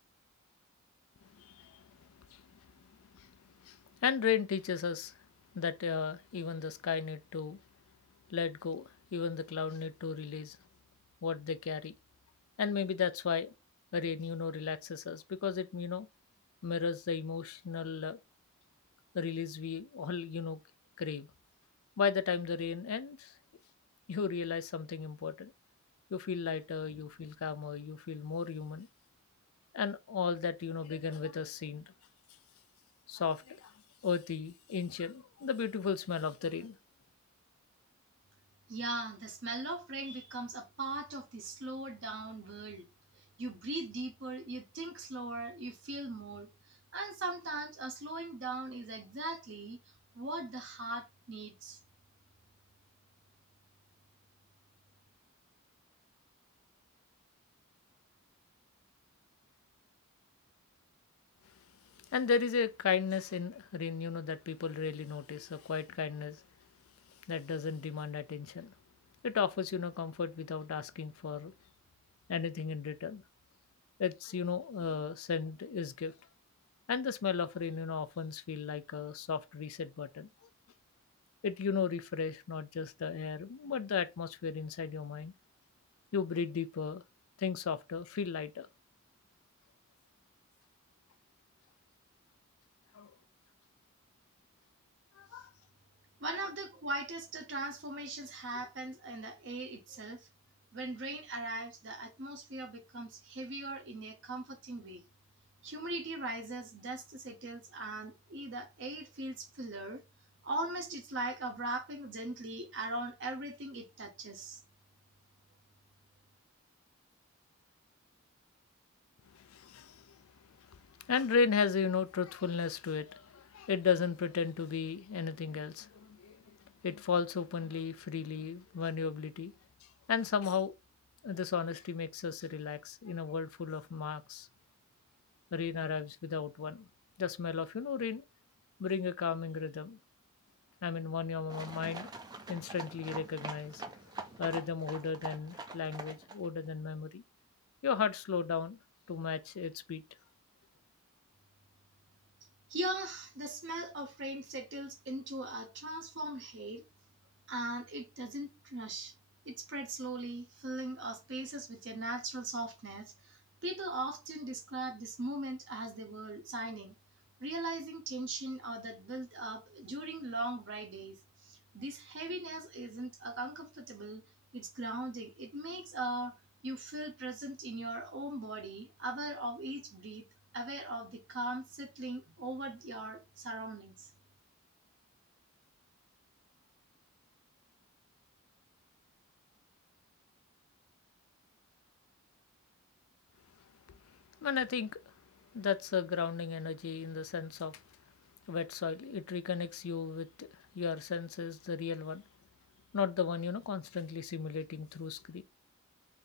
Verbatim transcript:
And rain teaches us that uh, even the sky need to let go, even the cloud need to release what they carry. And maybe that's why rain, you know, relaxes us because it, you know, mirrors the emotional uh, release we all, you know, crave. By the time the rain ends, you realize something important. You feel lighter, you feel calmer, you feel more human, and all that you know began with a scene soft, earthy, ancient, the beautiful smell of the rain. Yeah, the smell of rain becomes a part of the slow down world. You breathe deeper, you think slower, you feel more. And sometimes a slowing down is exactly what the heart needs. And there is a kindness in rain, you know, that people really notice, a quiet kindness that doesn't demand attention. It offers, you know, comfort without asking for anything in return. It's, you know, uh, sent is gift. And the smell of rain, you know, often feel like a soft reset button. It, you know, refresh not just the air, but the atmosphere inside your mind. You breathe deeper, think softer, feel lighter. One of the quietest transformations happens in the air itself. When rain arrives, the atmosphere becomes heavier in a comforting way. Humidity rises, dust settles, and the air feels fuller. Almost it's like a wrapping gently around everything it touches. And rain has, you know, truthfulness to it. It doesn't pretend to be anything else. It falls openly, freely, vulnerability. And somehow, this honesty makes us relax in a world full of marks. Rain arrives without one. The smell of, you know, rain bring a calming rhythm. I mean, one your mind instantly recognize a rhythm older than language, older than memory. Your heart slow down to match its beat. Here, the smell of rain settles into a transformed air and it doesn't rush. It spreads slowly, filling our spaces with a natural softness. People often describe this moment as the world signing, realizing tension or that built up during long dry days. This heaviness isn't uh, uncomfortable, it's grounding. It makes uh, you feel present in your own body, aware of each breath, aware of the calm settling over your surroundings. And I think that's a grounding energy in the sense of wet soil. It reconnects you with your senses, the real one, not the one you know constantly simulating through screen.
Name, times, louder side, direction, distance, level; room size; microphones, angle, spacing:
voice 1, 1.4-1.7 2.3-2.4 3.1-3.3 3.6-3.8 4.0-5.1 5.5-7.6 8.3-10.6 11.2-11.9 12.6-13.5 13.9-16.1 16.6-18.2 19.1-20.6 21.0-21.3 22.0-23.3 24.1-25.5 26.1-28.9 29.7-31.8 33.1-33.7 34.0-36.8 62.1-66.4 67.3-68.7 69.2-71.5 72.3-73.2 74.0-76.1 76.9-80.3 81.4-85.3 86.1-87.0 87.4-88.7 92.9-93.1 95.2-95.4 119.5-120.1 121.1-126.6 126.8-129.5 130.1-130.7 131.2-134.5 135.5-136.9 137.2-138.2 138.8-140.0 140.8-142.1 142.5-143.8 144.4-147.2 147.8-148.8 149.1-150.0 194.4-195.0 195.5-197.8 198.5-200.5 200.7-202.2 202.9-205.4, left 6 dB, 90° left, 0.4 m, -35 dB
voice 2, 38.7-42.9 43.2-49.8 50.1-51.8 96.2-100.3 100.7-105.0 105.6-110.0 110.4-114.6 152.7-156.8 157.5-159.1 159.4-166.9 167.4-174.2 174.5-176.4 176.6-180.2 180.5-184.1, right 2 dB, 55° right, 0.8 m, -40 dB
sound 1, 141.5-146.5, right 3 dB, 20° right, 0.4 m, -44 dB
3.4 x 2.7 x 3.9 m
head